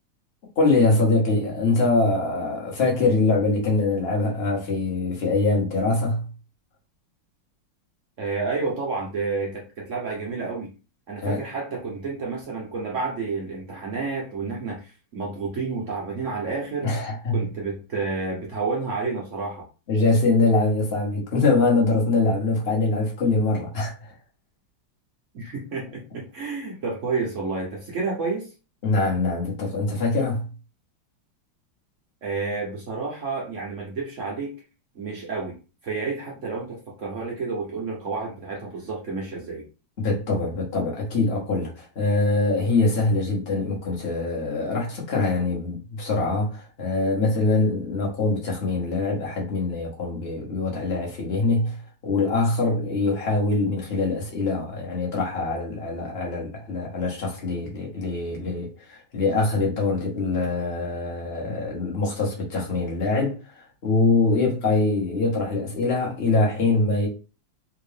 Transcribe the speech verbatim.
قل لي يا صديقي، أنت فاكر اللعبة اللي كنا نلعبها في في أيام الدراسة؟ آه ايوه طبعا، ده كانت كانت لعبه جميله قوي. انا فاكر أه، حتى كنت انت مثلا كنا بعد الامتحانات وان احنا مضغوطين وتعبانين على الاخر، كنت بت آه، بتهونها علينا بصراحه. جالسين نلعب يا صاحبي. كنا ما ندرس نلعب، نبقى نلعب في كل مرة. طب كويس والله، تفتكرها كويس. نعم نعم بالضبط، أنت فاكرها؟ آه بصراحه يعني ما اكدبش عليك، مش قوي، فيا ريت حتى لو انت تفكرها لي كده وتقول لي القواعد بتاعتها بالظبط ماشيه ازاي. بالطبع بالطبع، أكيد أقول لك. أه هي سهلة جدا، إن كنت أه راح تفكرها يعني بسرعة. أه مثلا نقوم بتخمين لاعب، أحد منا يقوم ب- بوضع لاعب في ذهنه، والآخر يحاول من خلال أسئلة يعني يطرحها على على على على, على الشخص ل- ل- ل- ل- لآخذ الدور ال- المختص بالتخمين اللاعب، ويبقى يطرح الأسئلة إلى حين ما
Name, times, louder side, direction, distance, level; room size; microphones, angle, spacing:
voice 1, 0.6-6.2 11.2-11.4 16.8-17.4 19.9-24.1 28.8-30.5 40.0-51.8 52.0-63.4 63.8-67.1, left 3 dB, 35° left, 1.2 m, -23 dB
voice 2, 8.2-10.7 11.1-16.9 17.3-19.7 25.3-28.5 32.2-34.5 34.9-35.6 35.8-39.6, right 4 dB, 60° right, 0.8 m, -30 dB
3.6 x 2.6 x 3.3 m
omnidirectional pair, 2.2 m